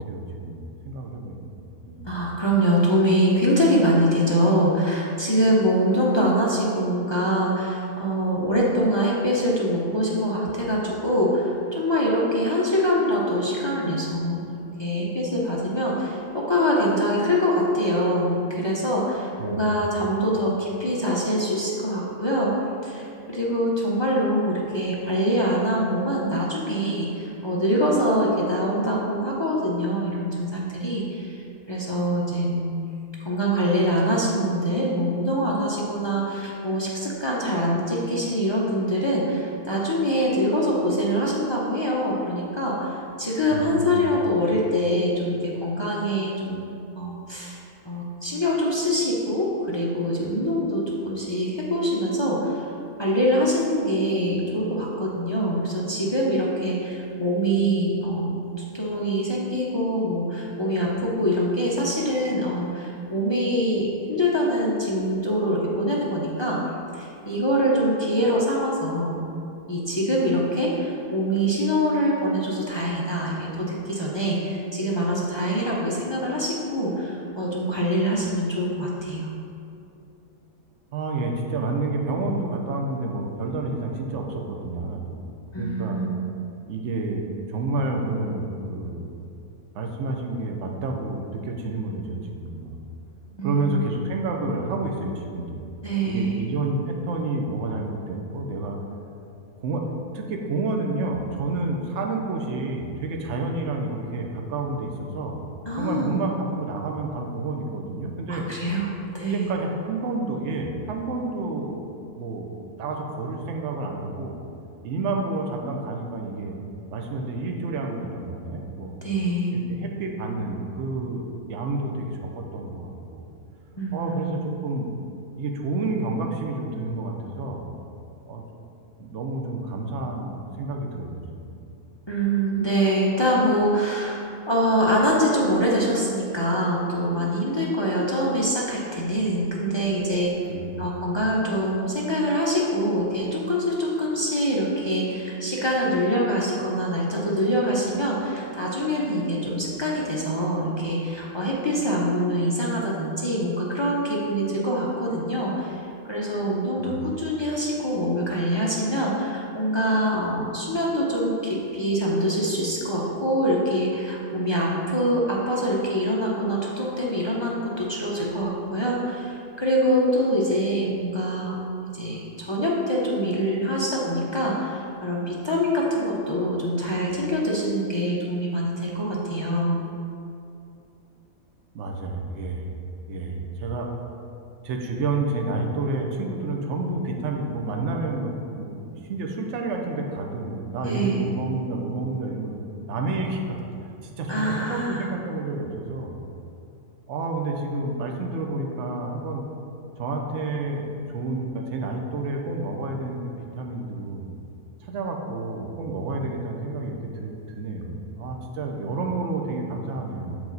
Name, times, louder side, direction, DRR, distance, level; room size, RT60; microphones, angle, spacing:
voice 1, 0.0-1.4 1.9-2.1 19.4-19.7 43.5-44.1 80.9-85.3 85.6-86.0 86.7-87.2 87.5-89.0 89.7-92.8 93.4-95.6 96.0-98.8 99.6-99.8 100.1-105.4 105.8-108.5 109.3-111.8 112.2-112.5 112.8-114.4 114.8-116.6 116.9-119.0 119.5-123.2 123.9-124.9 125.4-127.7 128.3-128.4 129.0-131.7 140.5-140.9 156.8-157.1 181.7-182.8 183.1-183.9 184.6-192.6 192.9-196.2 197.1-199.4 200.0-203.2 203.5-204.3 204.8-210.4, right 2 dB, 60° right, 2 dB, 1.0 m, -29 dB
voice 2, 2.0-14.5 14.8-22.6 22.8-31.4 31.7-32.8 33.2-46.7 47.0-52.7 53.0-66.6 66.9-69.4 69.7-79.3 85.5-86.1 93.4-93.9 95.8-96.5 105.7-106.1 108.3-108.9 109.1-109.5 119.0-119.6 123.7-124.3 132.1-140.5 140.8-171.6 171.9-179.8 190.8-191.3 194.3-195.1, equal, 30° left, -5 dB, 0.5 m, -24 dB
7.3 x 4.8 x 4.0 m, 2.7 s
omnidirectional pair, 1.5 m